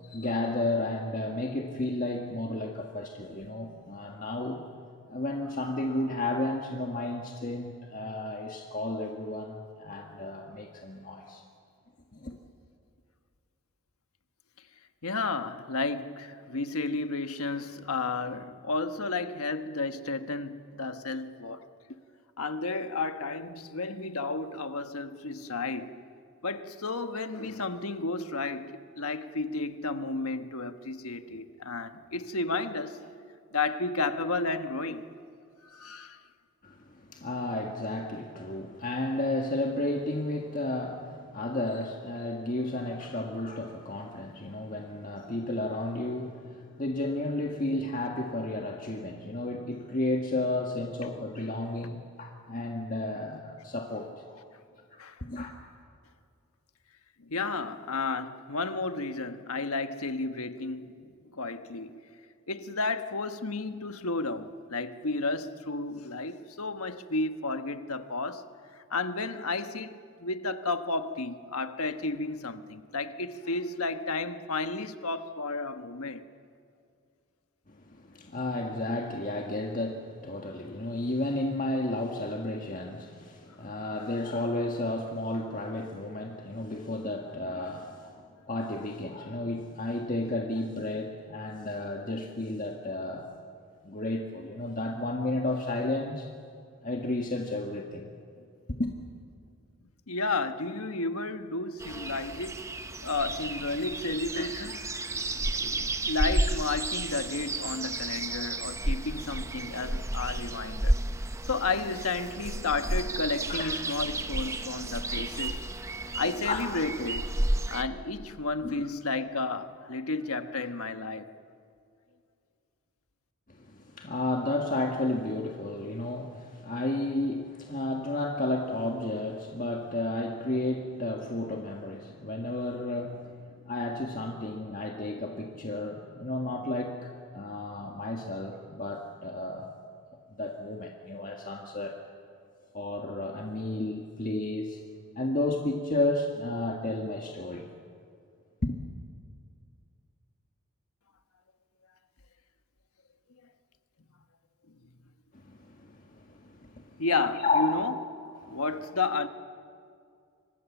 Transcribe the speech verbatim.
gather and uh, make it feel like more like a festival. You know, uh, now when something good happens, you know, my instinct uh, is call everyone and uh, make some noise. Yeah, like we celebrations are also like help the strengthen the self worth. And there are times when we doubt ourselves is right. But so when we something goes right, like we take the moment to appreciate it, and it's remind us that we capable and growing. Ah, exactly true. And uh, celebrating with uh, others uh, gives an extra boost of confidence. You know, when uh, people around you, they genuinely feel happy for your achievements. You know, it, it creates a sense of uh, belonging and uh, support. Yeah, and one more reason I like celebrating quietly. It's that force me to slow down. Like we rush through life so much we forget the pause. And when I sit with a cup of tea after achieving something, like it feels like time finally stops for a moment. Ah, exactly. I get that totally. You know, even in my love celebrations, uh, there's always a small private moment. You know, before that uh, party begins. You know, it, I take a deep breath and uh, just feel that uh, grateful. You know, that one minute of silence, it resets everything. Yeah, do you ever do symbolic, uh, symbolic celebrations? Like marking the date on the calendar or keeping something as a reminder. So I recently started collecting small stones from the places I celebrated, and each one feels like a little chapter in my life. Uh, that's actually beautiful. You know, I uh, do not collect objects, but uh, I create uh, photo memories. Whenever uh, I achieve something, I take a picture. You know, not like uh, myself, but uh, that moment. You know, a sunset or uh, a meal, place, and those pictures uh, tell my story. Yeah, you know what's the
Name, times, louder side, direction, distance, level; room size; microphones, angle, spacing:
voice 1, 0.1-4.6 5.1-11.4 12.1-12.3 36.6-54.4 54.9-55.5 77.7-93.3 93.8-96.3 96.8-98.1 98.8-98.9 104.4-106.1 106.4-106.6 107.6-107.7 113.5-113.7 116.0-116.6 117.7-117.8 118.6-118.9 123.5-139.7 140.3-142.0 142.7-144.8 145.2-147.7 148.6-148.8 155.3-157.0 157.3-157.8 158.3-158.6, left 2 dB, 40° left, 1.6 m, -33 dB
voice 2, 15.0-21.7 22.4-25.9 26.4-33.0 33.5-35.0 35.6-36.2 55.0-55.2 57.2-62.0 62.5-68.4 68.9-76.2 100.1-102.7 103.0-104.7 106.0-110.9 111.5-115.6 116.1-117.3 117.7-121.3 157.0-157.9 158.5-159.3, left 3 dB, 85° left, 1.3 m, -32 dB
sound 1, 101.8-117.8, right 1 dB, 15° right, 0.7 m, -32 dB
29.0 x 25.5 x 7.2 m
head